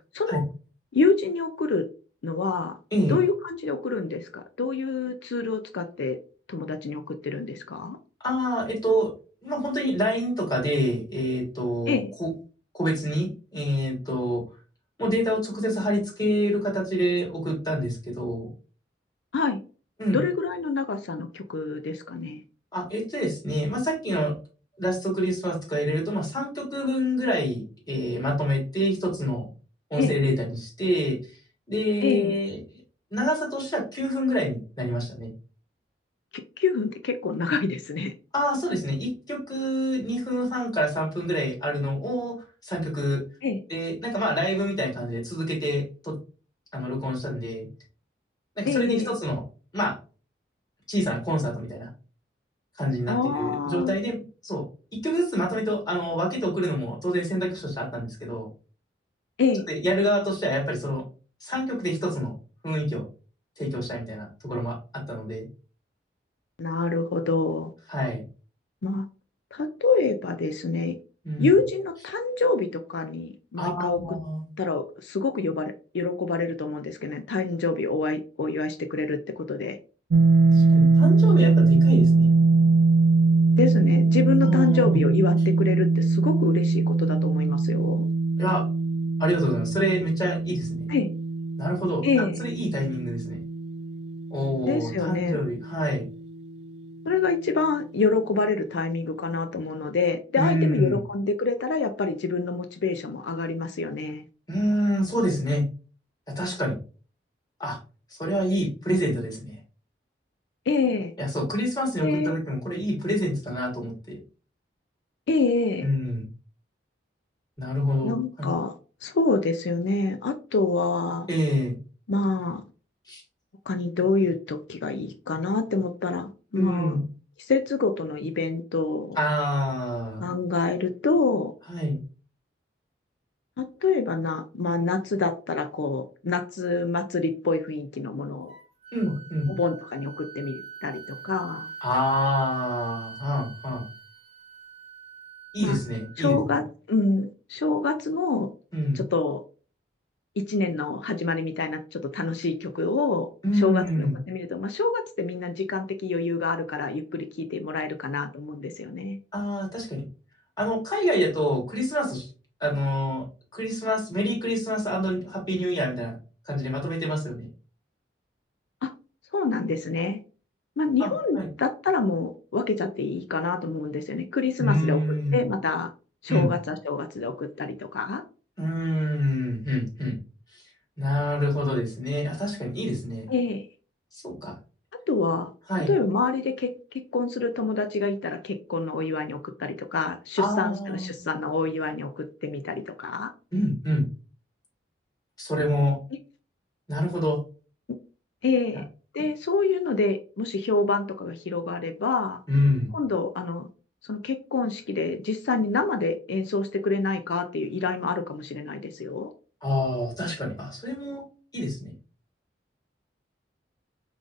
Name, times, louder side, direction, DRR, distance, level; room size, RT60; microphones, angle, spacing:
voice 1, 0.9-1.9 2.2-2.8 3.1-6.2 6.5-8.0 11.9-12.1 19.3-19.6 20.1-22.4 30.0-30.1 32.0-32.3 36.6-38.1 43.4-43.6 48.7-49.1 53.1-54.0 59.4-59.7 66.6-67.7 68.8-69.0 69.5-71.0 71.4-74.0 74.6-79.8 83.6-88.1 90.9-91.1 92.0-92.4 94.7-95.4 97.1-104.2 110.7-111.1 112.0-112.4 115.3-115.9 118.0-118.7 119.0-121.3 122.1-122.6 123.7-127.0 127.5-129.2 130.2-131.5 133.6-138.5 139.5-141.7 145.6-145.8 146.2-148.5 148.9-149.4 150.4-153.3 153.5-159.2 168.8-168.9 169.3-170.2 170.8-175.0 175.3-175.9 176.2-178.2 183.3-183.6 185.1-185.5 185.9-186.7 187.1-193.3 198.4-198.8 199.1-202.4 202.9-203.7 204.1-209.3, left 4 dB, 75° left, 8 dB, 0.5 m, -26 dB
voice 2, 8.2-9.1 9.4-12.3 12.7-14.4 15.0-18.5 20.0-20.2 22.7-24.3 24.8-29.5 29.9-31.2 31.7-32.8 33.1-35.3 38.3-42.3 42.6-43.2 43.7-46.2 46.7-47.7 48.6-49.4 49.7-50.0 50.9-51.9 52.8-54.6 55.0-58.5 59.7-61.0 61.4-62.3 62.6-63.0 63.6-65.5 67.9-68.2 71.2-71.5 73.6-74.5 80.5-82.3 84.4-85.1 88.4-88.6 89.2-90.9 91.6-93.4 94.3-96.1 100.4-101.0 104.5-105.7 106.3-106.8 107.6-107.8 108.1-109.6 111.2-113.9 115.8-116.3 117.6-118.5 121.3-121.8 123.1-123.2 126.6-127.0 129.1-130.3 131.7-132.0 138.9-139.5 141.8-143.9 145.5-146.6 148.7-149.0 153.4-154.2 159.3-160.0 160.6-162.3 162.6-163.2 163.5-166.2 166.5-167.5 171.0-171.5 174.6-175.5 176.3-176.5 178.6-180.2 181.0-183.3 184.1-184.5 185.7-185.9 190.4-191.2 193.5-194.1 195.4-196.0 196.9-197.4 202.5-202.9 209.6-211.2 211.5-211.9, equal, 20° left, 0 dB, 1.4 m, -27 dB
sound 1, 80.1-96.1, right 3 dB, 70° right, 0.4 m, -21 dB
Wind instrument woodwind instrument, 138.5-146.2, right 5 dB, 35° right, 1.2 m, -41 dB
4.8 x 3.9 x 2.5 m, 0.34 s
head